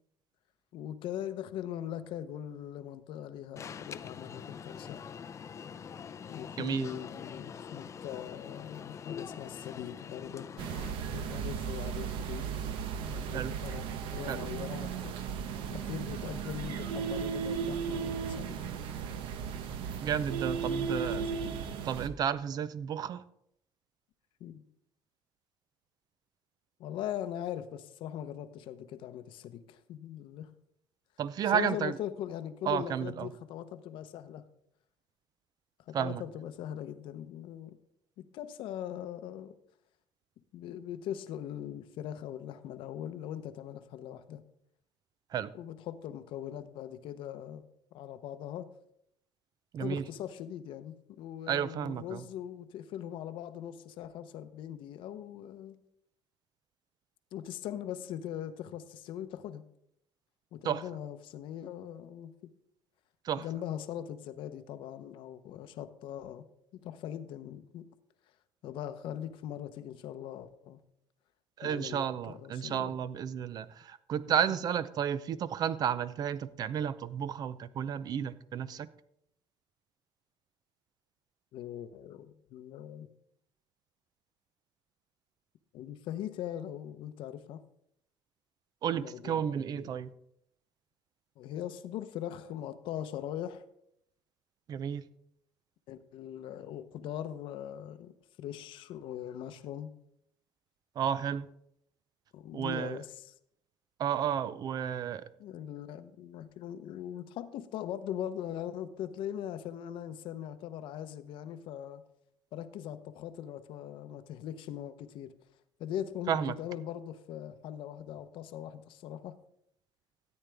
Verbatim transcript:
وكذلك داخل المملكة كل منطقة ليها أعمال الكنيسة. جميل. وفي ك- حاجة اسمها الصليب برضه، بنزل عليه الصليب. حلو. حاجة حلو. صغيرة أكيد بتقدم بتحط عليه جبن اللحمة والصليب. جامد ده. طب طب انت عارف ازاي تطبخها؟ والله أنا عارف، بس الصراحة ما جربتش قبل كده أعمل السليك. طب في بس حاجة هو زي ما قلت انت. لك، كل يعني كل اه كمل. الأكلات دي اه خطواتها بتبقى سهلة. خطواتها فاهمك. بتبقى سهلة جدا. الكبسة ب- بتسلق الفراخ أو اللحمة الأول لو أنت هتعملها في حلة واحدة، حلو. وبتحط المكونات بعد كده على بعضها. ده جميل. باختصار شديد يعني، ايوه فاهمك. اه والرز، وتقفلهم على بعض نص ساعة خمسة وأربعين دقيقة و... وتستنى بس ت- تخلص تستوي وتاخدها تحفة. وتقدمها في صينية. تحفة. جنبها سلطة زبادي طبعا أو شطة. تحفة جدا. بقى خليك في مرة تيجي إن شاء الله ان نعمل شاء لك الله، ان شاء الله، صينية. باذن الله. كنت عايز اسالك، طيب في طبخة انت عملتها انت بتعملها بتطبخها وتاكلها بايدك بنفسك؟ آه، الفاهيتا لو أنت عارفها. قول لي برضو بتتكون من ايه طيب؟ هي صدور فراخ مقطعة شرايح. جميل. ال- وخضار آه، فريش ومشروم. اه حلو. و دي اس. اه اه و ال- لكن وتحطوا في طبق برضه برضه يعني. أنا تلاقيني عشان انا انسان يعتبر عازب يعني، ف بركز على الطبخات اللي ما ت- ما تهلكش مواد كتير. فديت ممكن تتعمل فاهمك. برضه في حلة واحدة أو طاسة واحدة الصراحة.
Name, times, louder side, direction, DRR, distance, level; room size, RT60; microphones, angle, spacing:
voice 1, 0.7-5.0 6.3-10.5 11.1-12.5 13.0-15.3 15.7-18.7 20.1-21.5 24.4-24.6 26.8-30.5 31.5-34.4 35.9-37.8 38.2-39.6 40.5-44.4 45.5-47.6 47.9-48.7 49.8-55.8 57.3-59.6 60.5-62.3 63.4-66.5 66.7-67.9 68.6-70.8 71.6-72.9 74.3-74.4 81.5-83.1 85.7-87.6 88.9-89.8 91.4-93.6 95.9-99.9 102.3-103.3 105.4-112.0 112.5-115.3 115.8-119.4, left 10 dB, 70° left, 11 dB, 0.8 m, -41 dB
Alarm, 3.6-10.9, left 7 dB, 35° left, 0.5 m, -44 dB
voice 2, 6.6-6.9 13.3-13.5 14.2-14.5 20.0-21.2 21.8-23.2 31.2-32.0 32.7-33.3 35.9-36.2 45.3-45.5 49.7-50.1 51.5-52.2 60.6-60.8 63.2-63.4 71.6-78.9 88.8-90.1 94.7-95.0 101.0-101.5 102.5-103.0 104.0-105.2 116.3-116.5, right 8 dB, 45° right, 16 dB, 0.6 m, -32 dB
sound 1, 10.6-22.1, right 6 dB, 70° right, 0.9 m, -35 dB
13.5 x 8.9 x 3.4 m, 0.75 s
cardioid pair, 115°, 9 cm